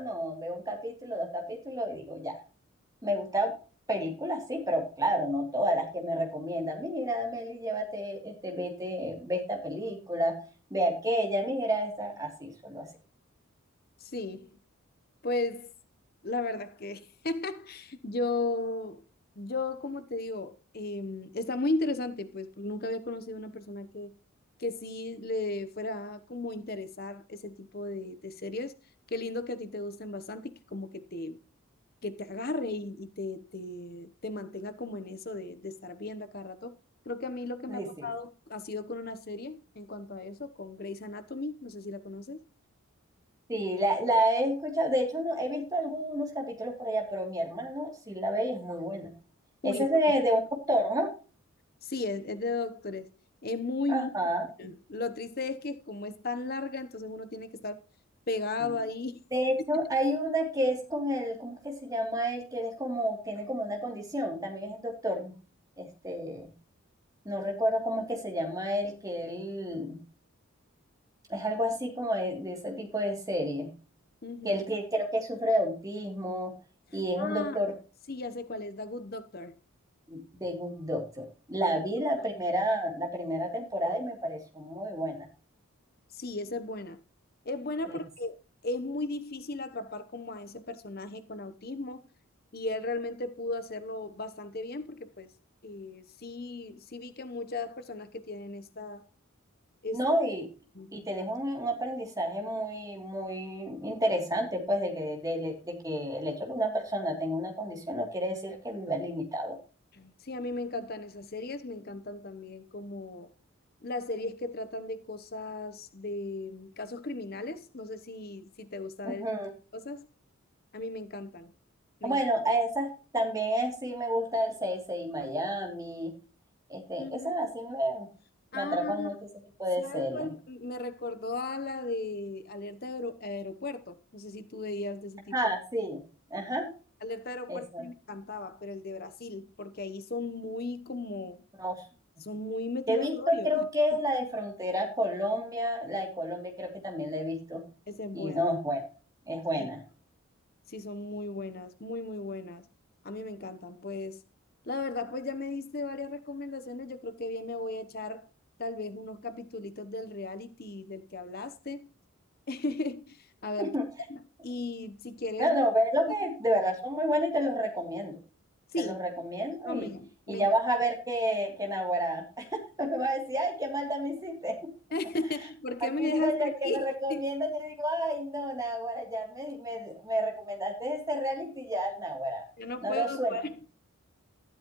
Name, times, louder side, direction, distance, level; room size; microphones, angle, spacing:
voice 1, 0.0-2.4 3.0-3.5 3.9-10.3 10.7-12.9 37.7-38.1 43.5-49.1 49.6-50.4 50.7-51.1 53.9-54.5 59.3-65.3 65.8-66.5 67.2-70.0 71.3-73.7 74.4-76.5 76.9-77.7 80.1-85.3 99.9-100.5 100.9-109.6 119.0-119.5 122.0-126.1 126.7-128.1 128.5-129.1 129.6-130.3 135.3-136.0 136.3-136.7 137.5-137.8 141.6-141.7 142.9-147.6 148.1-148.8 149.3-149.8 163.6-163.8 165.4-168.1 168.8-169.9 170.3-174.7 175.8-176.5 176.8-182.4 182.8-183.3, equal, 15° right, 3.0 m, -30 dB
voice 2, 14.0-14.5 15.2-15.7 16.2-19.0 19.4-24.2 24.6-28.7 29.1-31.4 32.0-36.7 37.0-42.4 49.6-50.0 51.8-53.1 53.4-54.1 54.6-57.8 58.3-59.2 74.2-74.6 76.9-77.6 78.1-79.5 82.0-82.3 86.1-87.0 87.4-88.4 88.6-92.0 92.5-95.3 95.6-99.1 99.8-100.0 100.7-100.9 109.9-113.3 113.8-119.2 119.7-120.1 120.7-121.5 122.0-122.2 127.0-127.3 128.5-129.2 129.8-135.3 137.0-141.4 142.2-143.6 147.9-148.4 149.6-149.7 150.7-152.6 153.0-154.2 154.6-158.3 158.6-161.9 162.5-163.8 164.1-165.6 168.7-169.0 169.6-170.5 174.9-177.2 182.6-183.7, left 2 dB, 45° left, 0.9 m, -36 dB
12.5 x 12.0 x 3.1 m
head